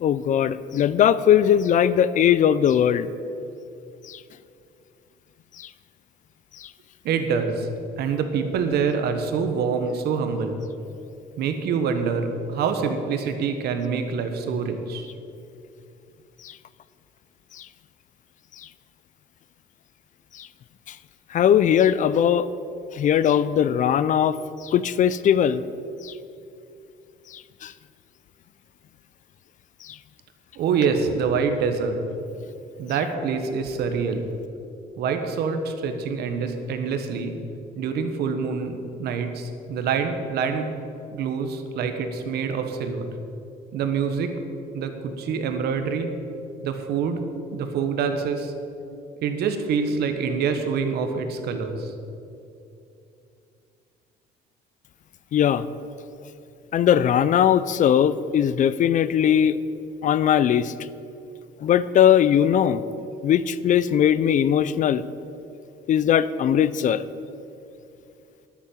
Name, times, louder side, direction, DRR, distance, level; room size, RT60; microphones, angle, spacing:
voice 1, 0.0-3.1 4.0-4.2 5.6-5.7 6.6-6.7 16.4-16.6 17.5-17.7 18.6-18.7 20.3-20.5 20.9-21.0 21.3-22.5 22.9-25.6 26.0-26.1 27.3-27.7 29.8-30.0 55.3-55.6 56.7-59.6 60.0-60.7 61.6-62.8 63.2-65.0 65.9-67.0, left 9 dB, 50° left, 16 dB, 0.5 m, -20 dB
voice 2, 7.0-7.7 8.0-10.6 11.4-15.1 30.5-32.0 32.8-34.2 35.0-37.3 37.7-40.7 41.1-43.1 43.7-44.3 44.7-46.1 46.6-47.2 47.5-48.5 49.2-51.9, right 5 dB, 70° right, 7 dB, 1.3 m, -26 dB
10.0 x 7.2 x 9.0 m, 2.7 s
cardioid pair, 110°, 17 cm